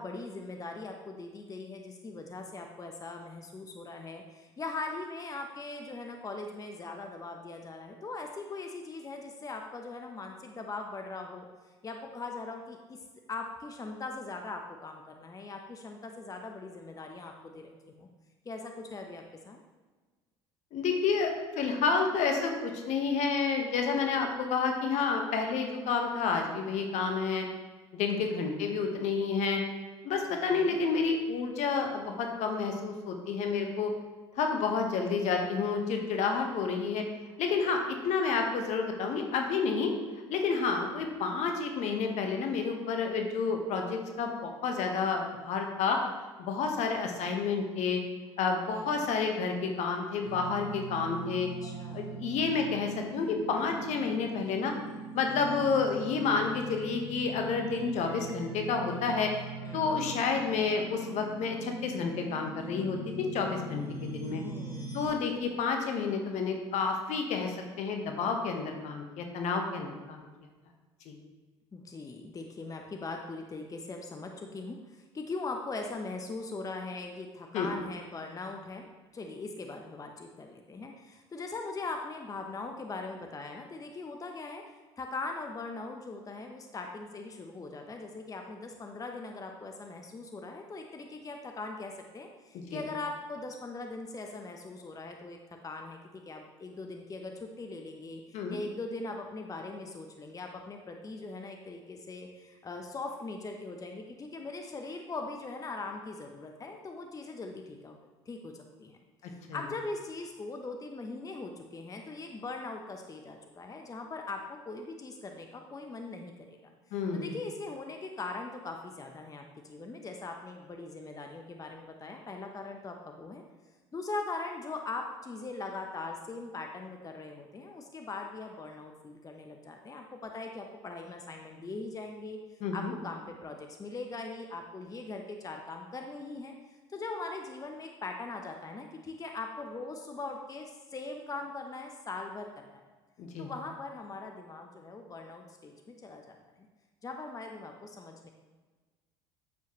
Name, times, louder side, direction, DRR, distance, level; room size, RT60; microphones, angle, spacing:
voice 1, 0.0-13.0 13.3-17.7 18.0-18.1 18.4-19.6 28.0-28.4 30.3-30.8 48.7-49.1 51.6-52.1 59.6-60.0 64.2-65.0 71.7-78.9 79.1-95.4 95.6-96.0 96.3-108.0 108.3-109.0 109.2-116.6 117.1-123.4 123.9-132.4 132.7-142.8 143.4-146.7 147.0-148.3, left 3 dB, 25° left, 4 dB, 0.9 m, -41 dB
voice 2, 20.7-27.5 27.9-29.6 30.0-33.9 34.4-37.0 37.4-39.9 40.3-46.0 46.4-48.0 48.4-51.5 51.9-54.7 55.1-59.3 59.7-64.4 64.9-70.3 71.1-71.2 77.5-77.7 92.5-92.8 98.3-98.6 116.9-117.3 132.6-132.9 143.2-143.5, left 5 dB, 55° left, 3 dB, 1.2 m, -30 dB
sound 1, 50.2-65.1, right 2 dB, 80° left, 2.7 m, -41 dB
9.2 x 7.3 x 3.0 m, 1.3 s
figure-of-eight pair, 60°, 14 cm